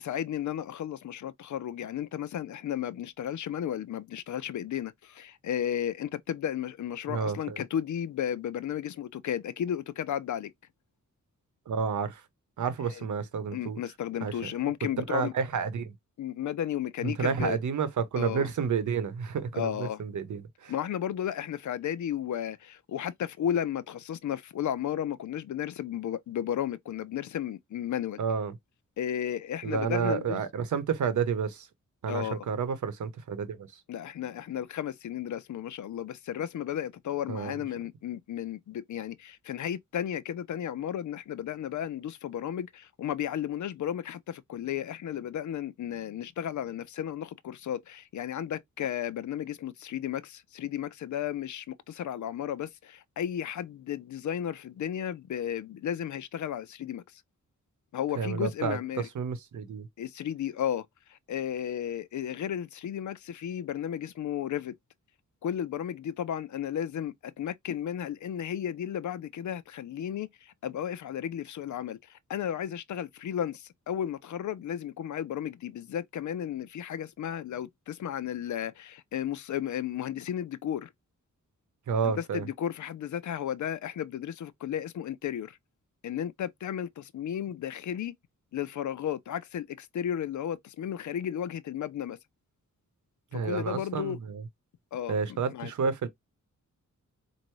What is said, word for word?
تساعدني ان انا اخلص مشروع التخرج. يعني انت مثلا احنا ما بنشتغلش مانوال، ما بنشتغلش بايدينا. اه انت بتبدا المش- المشروع اه اصلا ك فاهم. اتنين دي ب- ببرنامج اسمه اوتوكاد، اكيد الاوتوكاد عدى عليك. اه عارف، عارفه بس ما م- ما استخدمتوش استخدمتوش، عشان ممكن كنت بتوع انا لائحة قديم. مدني كنت وميكانيكا لائحة ب... قديمة فكنا اه بنرسم بإيدينا. كنا اه بنرسم بإيدينا. ما احنا برضو، لا احنا في اعدادي و... وحتى في اولى لما تخصصنا في اولى عمارة ما كناش بنرسم بب- ببرامج، كنا بنرسم مانوال. اه اه احنا لا بدأنا أنا ندوس. رسمت في إعدادي بس، أنا عشان اه كهربا فرسمت في إعدادي بس. لا احنا احنا الخمس سنين رسم ما شاء الله، بس الرسم بدأ يتطور اه معانا ما شاء من الله. من ب- يعني في نهاية تانية كده، تانية عمارة، ان احنا بدأنا بقى ندوس في برامج، وما بيعلموناش برامج حتى في الكلية، احنا اللي بدأنا ن- نشتغل على نفسنا وناخد كورسات. يعني عندك آه، برنامج اسمه ثري دي ماكس. ثري دي ماكس ده مش مقتصر على العمارة بس، اي حد ديزاينر في الدنيا ب... لازم هيشتغل على ثري دي ماكس. هو في فاهم اللي هو جزء بتاع معماري. التصميم الثري دي. ثري دي اه آه، غير ال ثري دي ماكس في برنامج اسمه ريفت. كل البرامج دي طبعا انا لازم اتمكن منها، لان هي دي اللي بعد كده هتخليني ابقى واقف على رجلي في سوق العمل. انا لو عايز اشتغل فريلانس اول ما اتخرج لازم يكون معايا البرامج دي بالذات، كمان ان في حاجه اسمها، لو تسمع عن ال- مص- مهندسين الديكور. اه هندسة فاهم. الديكور في حد ذاتها هو ده احنا بندرسه في الكلية، اسمه انتريور. ان انت بتعمل تصميم داخلي للفراغات، عكس الاكستيريور اللي هو التصميم الخارجي لواجهة المبنى مثلا. أيوة فكل ده أنا برضو. أصلا اه آه، اشتغلت معاك. شوية في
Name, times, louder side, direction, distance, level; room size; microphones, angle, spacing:
voice 1, 0.0-10.5 13.0-13.1 13.5-15.3 16.2-17.6 18.2-18.5 19.5-20.0 20.7-28.2 29.0-30.4 32.1-32.5 33.9-57.2 57.9-59.1 60.0-60.8 61.1-64.7 65.4-80.9 82.0-85.6 86.0-88.1 88.5-92.2 93.3-94.2 94.9-95.2 95.5-95.7, left 10 dB, 70° left, 0.5 m, -34 dB
voice 2, 7.1-7.6 11.7-12.2 12.6-13.8 14.2-14.3 15.1-15.9 17.0-20.7 28.2-28.5 29.6-31.7 32.0-33.8 37.3-37.5 58.2-59.9 81.9-82.5 93.3-94.4 95.1-96.1, right 6 dB, 70° right, 0.8 m, -30 dB
4.4 x 2.6 x 3.0 m
wide cardioid pair, 165°, 31 cm